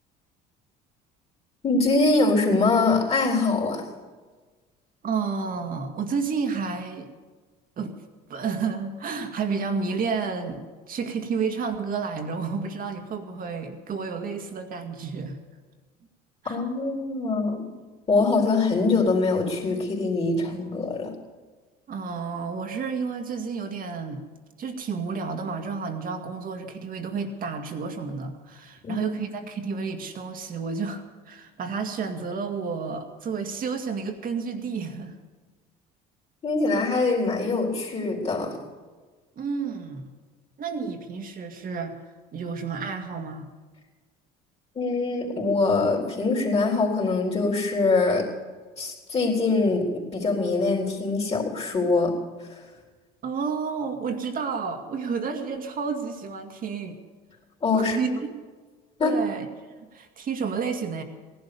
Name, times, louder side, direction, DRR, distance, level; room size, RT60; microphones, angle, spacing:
voice 1, 1.6-3.9 16.4-17.6 18.1-21.1 28.8-29.1 36.4-38.6 44.8-48.3 48.8-52.2 52.5-52.6 57.6-58.1 59.0-59.2, left 3 dB, 30° left, -1 dB, 4.0 m, -23 dB
voice 2, 5.0-7.1 7.8-7.9 8.3-15.4 16.4-16.6 21.9-24.2 24.6-35.2 39.4-40.1 40.6-42.0 42.3-43.5 53.2-57.0 57.7-58.4 59.0-59.5 59.8-61.0, right 5 dB, 45° right, 5 dB, 2.1 m, -31 dB
17.0 x 11.5 x 7.0 m, 1.4 s
supercardioid pair, 90°, 19 cm